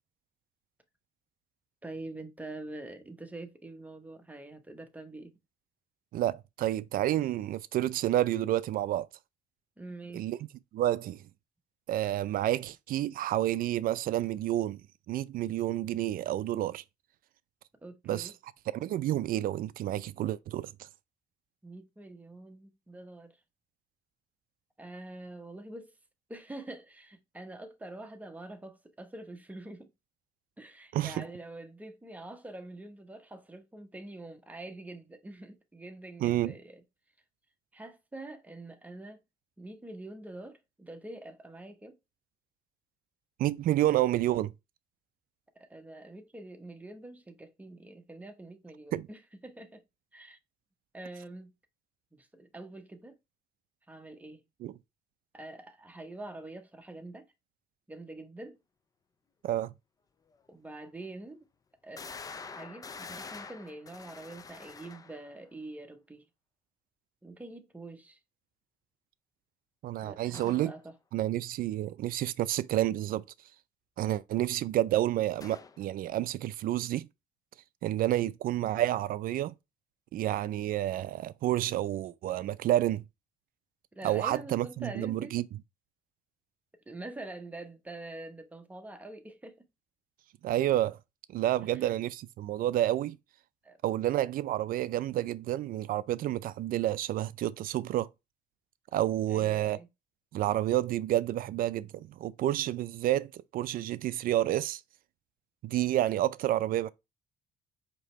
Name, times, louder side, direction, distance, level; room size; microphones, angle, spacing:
voice 1, 1.8-5.3 9.8-10.3 17.8-18.4 21.6-23.4 24.8-25.9 26.3-29.9 30.6-36.8 37.7-39.2 39.6-42.0 45.5-49.8 50.1-50.4 50.9-51.5 52.1-53.2 53.9-54.4 55.3-57.2 57.9-58.6 60.5-61.5 61.8-62.1 62.5-66.3 67.2-68.2 70.0-71.3 83.9-85.4 86.9-89.6 91.6-92.0 93.6-93.8 99.3-99.9, right 2 dB, 10° right, 0.9 m, -45 dB
voice 2, 6.1-9.1 10.1-10.4 10.7-11.2 11.9-14.8 15.1-16.8 18.1-18.3 18.7-20.9 30.9-31.2 36.2-36.5 43.4-44.5 48.9-49.1 54.6-54.7 59.4-59.7 69.8-70.7 71.1-73.2 74.0-77.1 77.8-79.5 80.1-83.0 84.0-85.4 90.4-91.0 91.3-93.2 93.8-98.1 98.9-99.8 100.3-104.8 105.6-106.9, right 13 dB, 55° right, 0.4 m, -29 dB
sound 1, 60.3-60.4 61.0-61.1 62.0-65.4 70.3-70.7 75.4-75.9, left 4 dB, 20° left, 0.4 m, -46 dB
4.9 x 2.9 x 3.1 m
cardioid pair, 110°, 17 cm